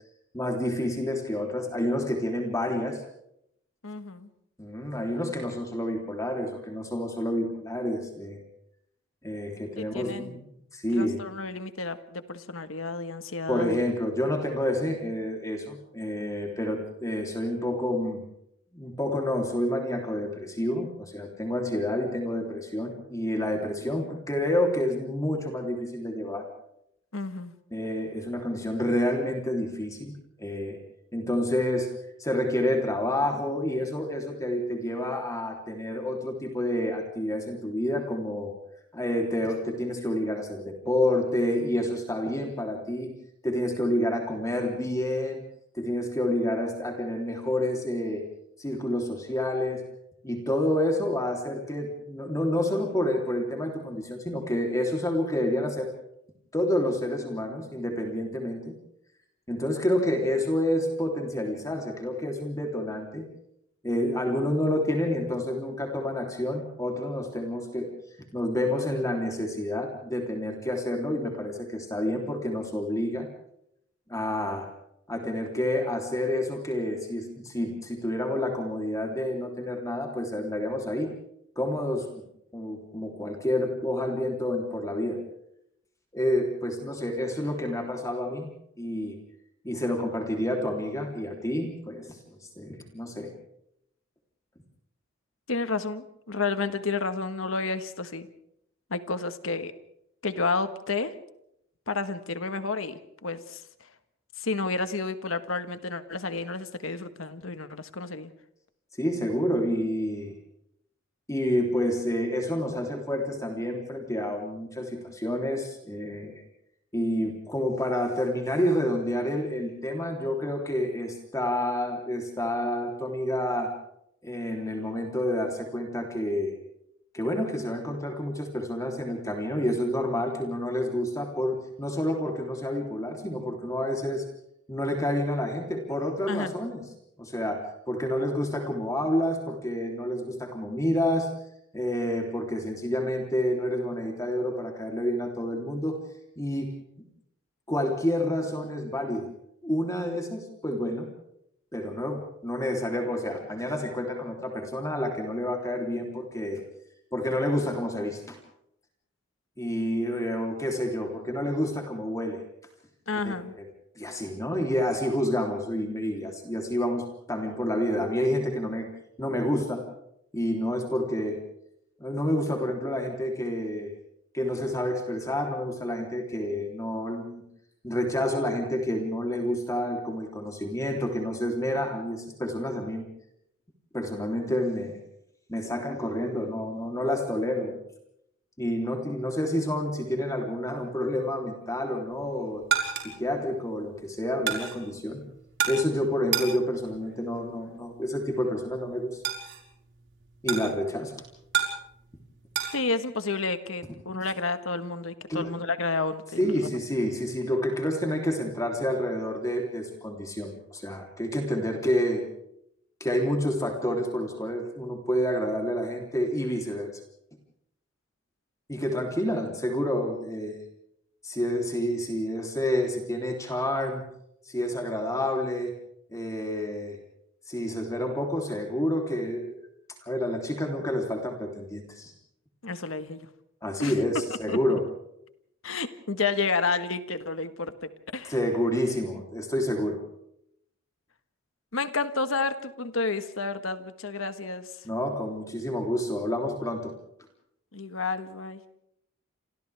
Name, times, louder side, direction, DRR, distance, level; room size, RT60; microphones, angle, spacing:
voice 1, 0.3-3.0 4.6-8.4 9.2-10.4 10.7-11.2 13.5-18.3 18.7-26.5 27.7-30.8 31.1-31.9 32.2-38.5 38.9-43.1 43.4-45.4 45.7-48.2 48.6-49.8 50.2-55.9 56.5-58.7 59.5-63.2 63.8-67.9 68.3-73.3 74.1-74.7 75.1-81.1 81.6-82.1 82.5-85.2 86.1-88.5 88.8-89.2 89.6-93.3 109.0-110.3 111.3-116.3 116.9-123.7 124.2-126.5 127.1-134.2 134.7-136.8 137.2-141.3 141.7-146.0 146.4-146.7 147.7-149.3 149.6-151.1 151.7-156.6 157.1-158.4 159.6-162.4 163.2-163.6 164.0-168.9 169.2-169.8 170.3-171.4 172.0-173.9 174.3-177.4 177.8-183.0 183.9-185.0 185.5-187.8 188.6-192.6 193.0-195.2 195.6-199.2 200.4-201.2 203.9-204.0 205.3-205.5 206.4-212.2 213.0-216.9 218.7-220.6 221.2-224.0 224.5-225.7 226.1-227.0 227.5-229.7 230.0-232.1 233.6-234.8 238.2-240.0 244.8-246.9, left 1 dB, 15° left, 2 dB, 3.3 m, -29 dB
voice 2, 3.8-4.3 9.8-10.4 10.9-13.8 27.1-27.5 95.5-98.3 98.9-99.7 100.2-101.1 101.9-103.6 104.4-108.3 136.3-136.5 163.1-163.6 202.7-206.7 232.6-233.2 233.8-233.9 234.5-234.6 235.6-238.3 241.7-244.7 247.7-248.6, left 4 dB, 85° left, 11 dB, 1.5 m, -30 dB
sound 1, 192.1-202.8, right 8 dB, 60° right, 5.1 m, -33 dB
28.0 x 27.5 x 3.5 m, 0.75 s
head